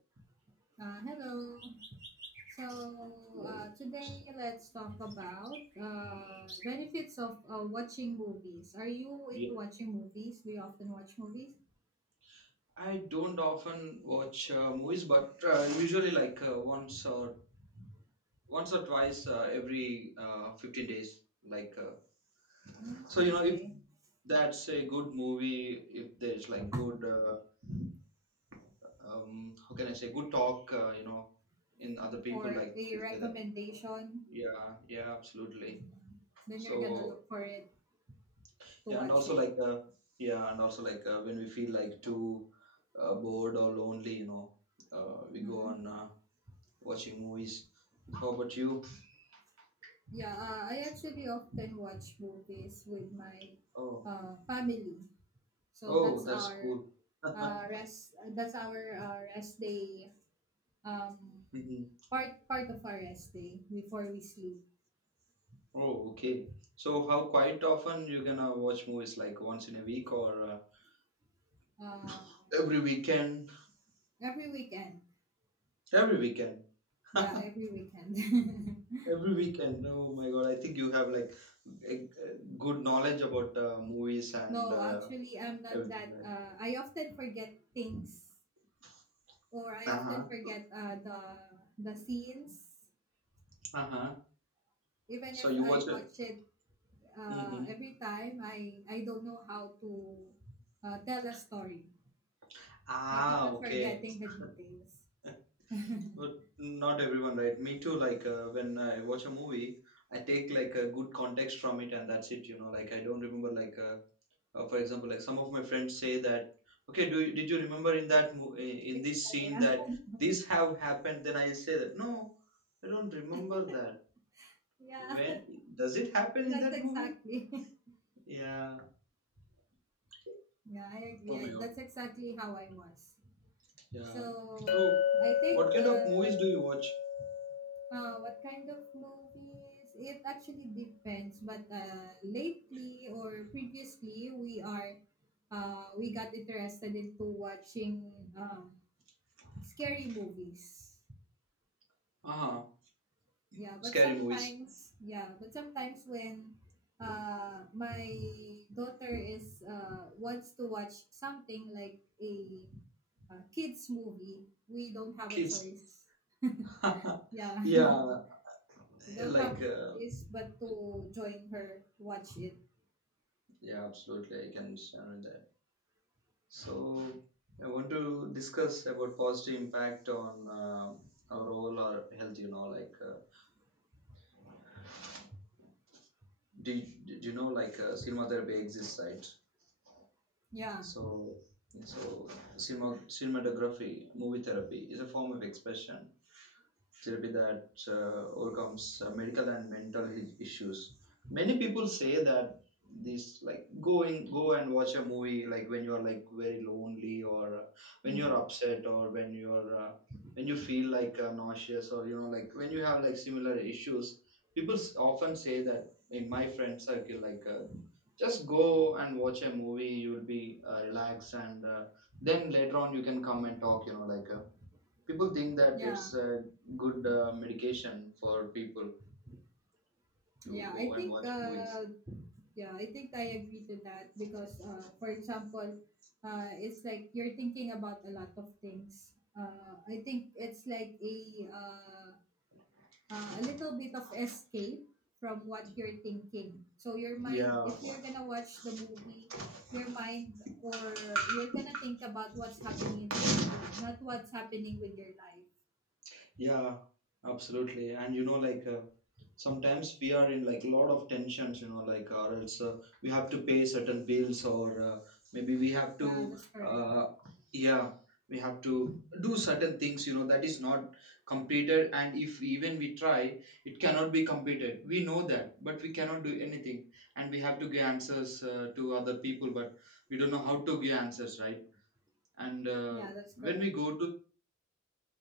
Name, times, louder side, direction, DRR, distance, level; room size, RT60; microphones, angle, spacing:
voice 1, 0.8-1.8 2.5-11.5 22.8-23.7 26.6-26.8 32.3-34.2 35.6-36.2 36.5-37.6 38.9-39.4 45.4-45.9 48.1-48.2 50.1-53.6 54.0-55.1 55.8-56.8 57.3-60.1 60.8-61.7 62.1-64.6 71.8-72.5 74.2-75.0 77.1-79.1 84.5-87.5 87.7-88.2 89.5-92.5 95.1-96.3 97.0-100.3 100.8-101.9 103.1-104.9 105.7-106.2 119.2-120.3 123.3-123.4 124.3-124.5 124.8-125.4 126.4-127.6 130.7-133.0 134.0-134.8 135.1-136.3 137.9-145.0 145.5-148.8 149.7-150.9 153.5-154.7 155.0-156.5 157.0-161.9 162.2-162.7 163.3-164.4 164.7-165.7 166.4-166.5 167.3-168.0 169.1-169.6 169.9-172.5 190.5-191.1 201.2-201.4 208.0-208.3 216.3-216.4 217.7-217.8 225.8-226.1 227.1-227.2 229.3-229.4 230.4-232.3 232.6-235.8 236.2-239.1 239.3-242.2 243.1-244.8 245.2-249.3 249.7-255.4 266.0-266.8 282.9-283.7, right 2 dB, 15° right, 3 dB, 0.5 m, -42 dB
sound 1, 1.1-2.9 4.9-6.7, right 2 dB, 55° right, 1.5 m, -52 dB
voice 2, 12.8-17.3 17.8-17.9 18.5-21.1 21.4-21.9 22.7-23.8 24.2-27.4 27.7-27.9 29.0-31.2 31.8-32.7 33.1-33.3 34.3-35.7 36.6-37.1 38.6-39.8 40.2-42.4 42.9-44.4 44.9-46.1 46.8-47.6 48.1-49.0 49.8-49.9 53.7-54.0 55.9-56.8 57.2-57.3 61.5-61.8 65.7-66.4 66.8-70.6 72.0-73.6 75.9-76.6 77.1-77.2 79.1-85.1 85.7-86.2 88.8-88.9 89.9-90.5 93.7-94.1 95.3-96.0 97.3-97.7 102.5-104.0 104.2-104.3 106.2-106.3 106.6-109.7 110.1-114.0 114.5-116.4 116.9-119.8 120.2-122.3 122.8-123.9 125.0-125.4 125.8-127.1 128.3-128.8 130.3-130.4 131.3-131.6 133.9-134.3 134.7-135.0 135.5-136.9 152.2-152.6 153.8-154.5 165.3-165.6 167.0-167.1 167.6-168.2 168.4-168.5 169.0-169.9 173.6-175.3 176.5-177.2 177.6-180.9 181.3-183.2 184.4-185.3 186.5-189.3 189.9-190.0 190.8-191.3 191.7-196.0 196.3-196.5 197.0-200.9 201.3-202.5 202.9-209.9 210.4-214.1 214.6-215.8 216.1-217.7 218.2-221.8 222.2-224.4 225.1-228.9 230.5-231.6 243.1-243.4 247.3-248.0 249.3-249.8 250.7-251.4 251.7-251.8 252.7-253.8 256.0-256.8 257.2-258.8 259.4-262.8 263.0-266.3 266.6-267.1 267.5-267.9 268.3-281.6 282.4-283.1 283.4-284.1, right 1 dB, 85° right, 0 dB, 1.2 m, -34 dB
Chink clink, 134.7-138.9, left 9 dB, 40° left, 0.4 m, -32 dB
4.9 x 2.5 x 2.6 m, 0.36 s
head